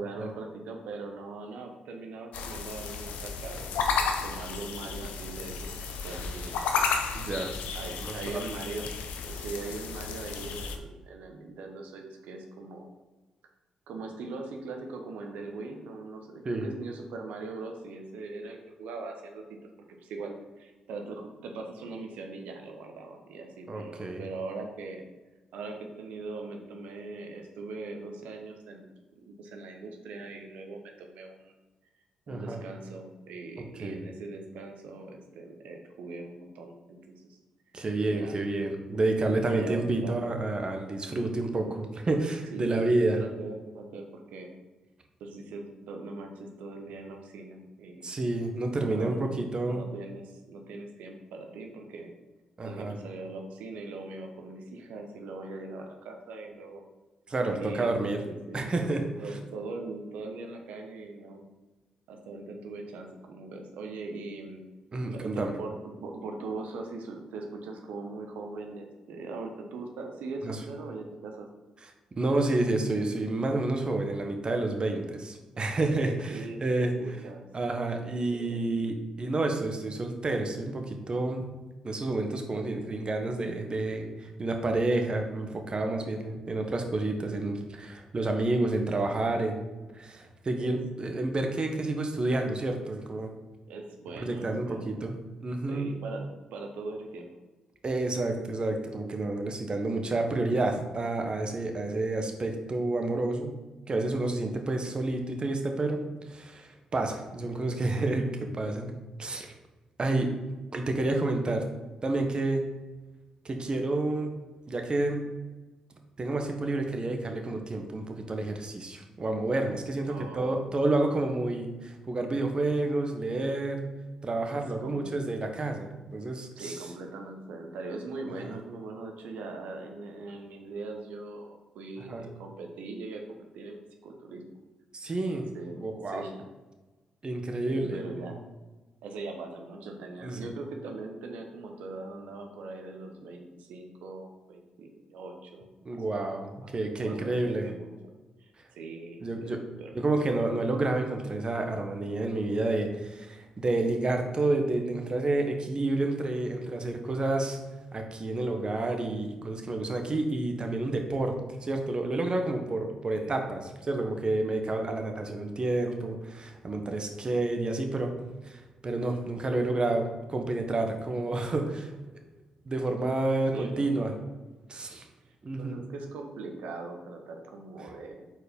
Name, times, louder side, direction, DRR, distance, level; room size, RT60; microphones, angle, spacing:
voice 1, 0.0-7.0 7.7-8.9 9.2-12.9 13.9-19.4 20.0-25.0 25.5-28.9 29.2-31.5 32.3-37.4 38.0-38.4 39.3-40.1 42.5-44.5 45.2-48.1 48.8-49.3 49.7-52.1 52.6-56.8 57.4-58.9 59.2-61.4 62.1-64.6 65.1-71.5 76.0-77.5 78.3-78.6 90.6-90.7 93.7-95.0 95.7-96.2 96.5-97.3 120.1-121.1 124.5-125.0 126.6-133.8 134.0-134.4 135.5-136.4 137.7-138.5 139.0-145.7 146.1-146.3 146.6-146.7 147.0-147.9 148.4-149.9 163.1-163.5 173.5-174.2 175.6-178.3, right 3 dB, 80° right, 3 dB, 0.9 m, -41 dB
sound 1, 2.3-10.8, left 5 dB, 85° left, 0.5 m, -33 dB
voice 2, 7.1-7.5 8.0-8.5 16.4-16.7 23.7-24.2 32.3-32.6 33.6-34.0 37.7-43.2 48.0-49.8 52.6-52.9 57.3-58.2 58.5-59.0 64.9-65.5 70.4-70.6 72.2-77.2 77.5-81.4 81.8-89.7 89.9-93.3 94.2-95.1 95.4-95.9 97.8-103.5 103.9-106.0 106.3-108.9 109.2-109.5 110.0-110.3 110.7-111.6 112.0-112.6 113.4-114.3 114.7-115.2 116.2-123.9 124.2-126.9 128.4-128.5 132.1-132.2 134.9-135.4 135.8-136.2 137.2-138.3 140.2-140.5 145.8-147.7 149.2-149.6 149.9-157.6 157.9-161.4 161.6-168.1 168.4-171.9 172.7-174.1 174.7-175.0 175.4-175.8, right 2 dB, 40° right, 4 dB, 1.1 m, -29 dB
4.6 x 4.3 x 5.3 m, 1.2 s
supercardioid pair, 55°, 2 cm